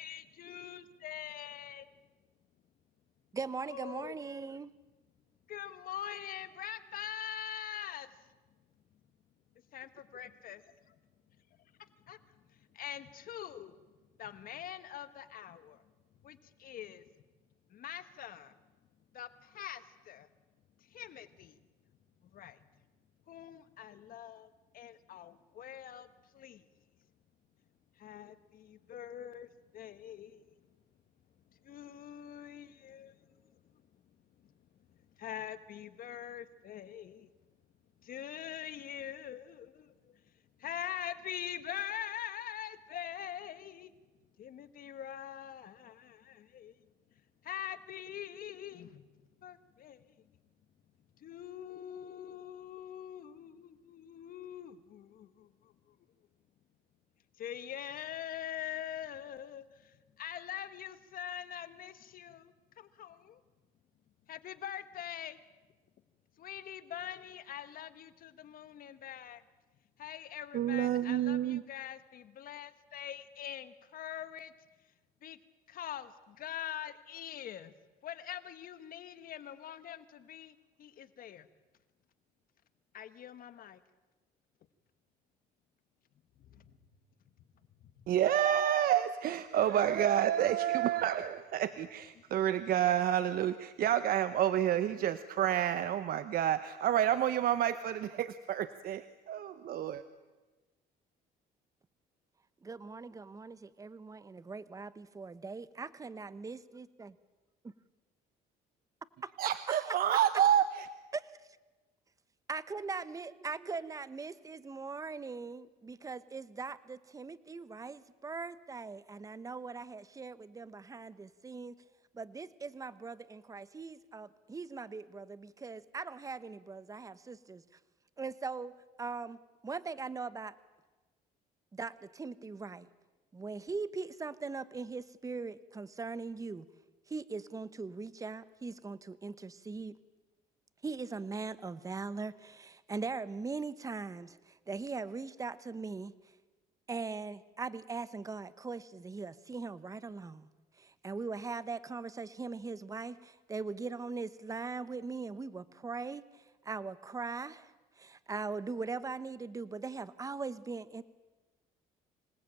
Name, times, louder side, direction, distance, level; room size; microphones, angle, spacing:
voice 1, 0.0-1.8 3.7-4.1 5.5-8.1 9.7-10.9 12.1-12.2 12.7-13.7 14.2-15.8 16.2-17.0 17.7-18.5 19.1-20.3 20.9-21.6 22.3-22.6 23.3-26.7 28.0-30.4 31.6-33.3 34.4-34.5 35.2-37.3 38.0-40.2 40.6-43.9 44.4-46.7 47.4-49.1 49.4-50.1 51.2-55.9 57.4-63.4 64.3-65.4 66.4-69.4 70.0-74.5 75.2-75.4 75.7-77.7 78.0-81.5 82.9-83.8 86.4-86.7 92.1-92.2, left 10 dB, 60° left, 1.4 m, -44 dB
voice 2, 3.3-4.7 102.6-107.2 107.6-107.7 109.2-109.3 109.7-110.0 111.1-111.3 112.5-121.8 122.1-127.6 128.2-128.7 129.0-130.6 131.7-132.9 133.3-136.7 137.1-139.9 140.8-146.1 146.9-150.5 150.8-157.7 158.0-161.0, right 4 dB, 20° right, 0.9 m, -40 dB
voice 3, 70.5-71.6 88.1-100.0 109.4-110.6, right 11 dB, 60° right, 0.9 m, -29 dB
26.0 x 18.5 x 8.9 m
cardioid pair, 110°, 17 cm